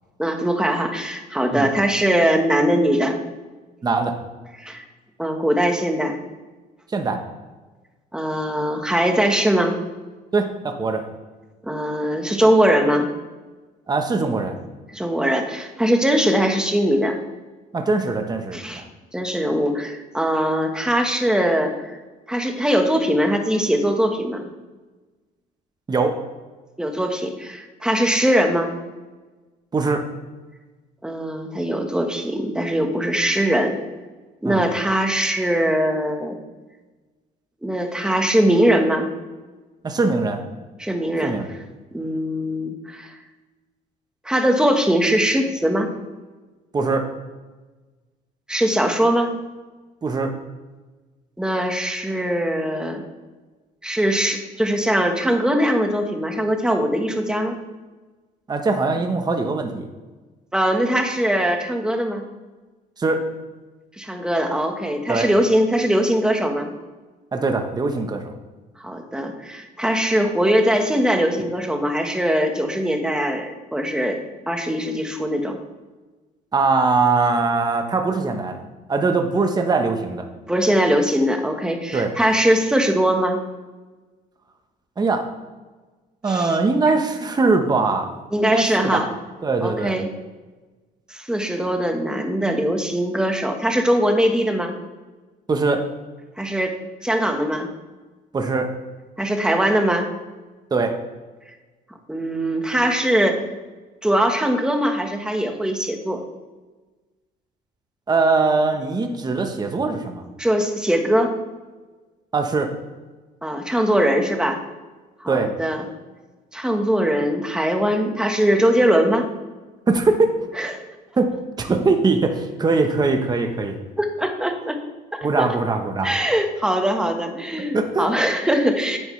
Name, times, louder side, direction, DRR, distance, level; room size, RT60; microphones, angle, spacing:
voice 1, 0.2-3.2 4.6-4.8 5.2-6.2 8.1-9.8 11.6-13.1 14.9-17.2 18.5-18.8 19.1-22.0 22.3-24.4 26.8-28.7 31.0-33.8 34.4-36.4 37.6-39.1 40.8-41.3 41.9-43.2 44.2-45.9 48.5-49.3 51.4-53.0 53.8-57.6 60.5-62.2 64.0-66.7 68.8-74.2 74.5-75.6 80.5-83.4 86.2-86.6 88.3-89.1 89.6-90.1 91.1-94.7 96.4-96.8 97.0-97.7 99.2-100.1 102.1-103.4 104.0-106.2 110.4-111.3 113.4-114.6 115.2-115.8 116.5-119.2 120.6-120.7 124.0-124.8 125.4-125.5 126.0-129.0, equal, 5° right, 4 dB, 1.3 m, -21 dB
voice 2, 10.3-11.0 13.9-14.5 17.7-18.8 25.9-26.2 29.7-30.0 34.4-34.6 39.8-40.4 41.2-41.5 46.7-47.1 50.0-50.3 58.5-59.9 63.0-63.2 65.1-65.3 67.3-68.3 76.5-78.6 78.9-80.2 81.9-82.1 85.0-85.2 86.2-88.1 88.4-89.0 89.4-89.9 95.5-95.9 98.3-98.7 100.7-101.0 108.1-110.2 112.3-112.7 115.3-115.5 119.9-120.4 121.2-121.3 121.6-123.7 125.2-126.1 127.7-128.1, right 3 dB, 25° right, 5 dB, 1.0 m, -21 dB
9.2 x 9.1 x 3.3 m, 1.2 s
cardioid pair, 110°, 17 cm